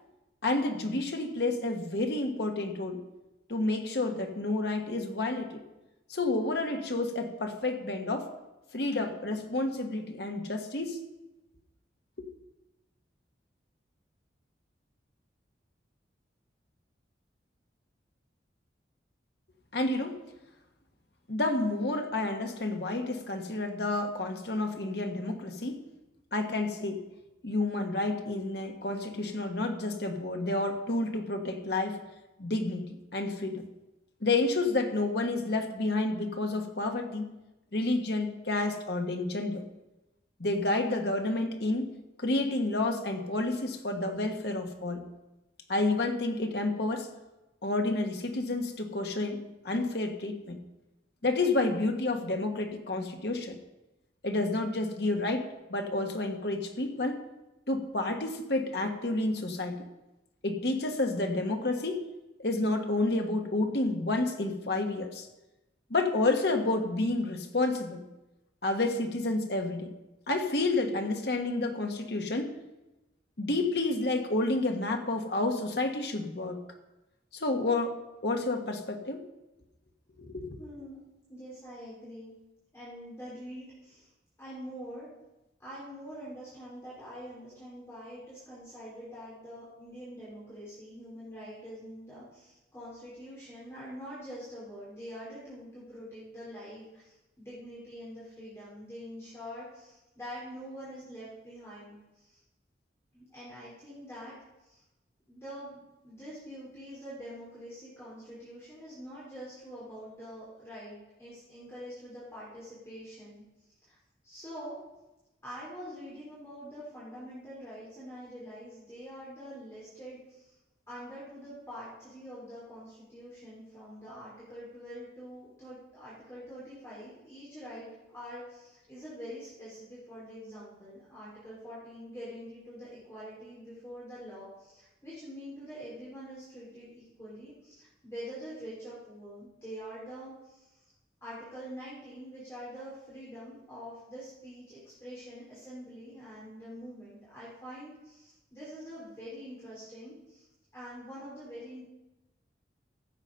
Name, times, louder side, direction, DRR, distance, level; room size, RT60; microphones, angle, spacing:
voice 1, 0.4-3.0 3.5-5.6 6.1-8.3 8.7-11.0 19.7-20.2 21.3-25.8 26.3-27.0 27.4-32.0 32.4-33.7 34.2-37.3 37.7-39.6 40.4-41.9 42.2-45.0 45.7-47.1 47.6-49.4 49.6-50.6 51.2-53.6 54.2-57.2 57.7-59.9 60.4-62.0 62.4-65.3 65.9-68.0 68.6-69.9 70.3-72.6 73.4-76.6 77.3-79.2 80.2-80.6, left 2 dB, 65° left, 4 dB, 1.4 m, -30 dB
voice 2, 80.6-81.0 81.3-82.4 82.7-84.1 84.4-85.1 85.6-102.4 103.1-104.8 105.3-113.4 113.8-114.0 114.2-114.8 115.4-120.6 120.9-140.8 141.2-150.5 150.7-151.8, equal, 15° left, -9 dB, 3.7 m, -45 dB
14.5 x 7.3 x 5.5 m, 1.0 s
head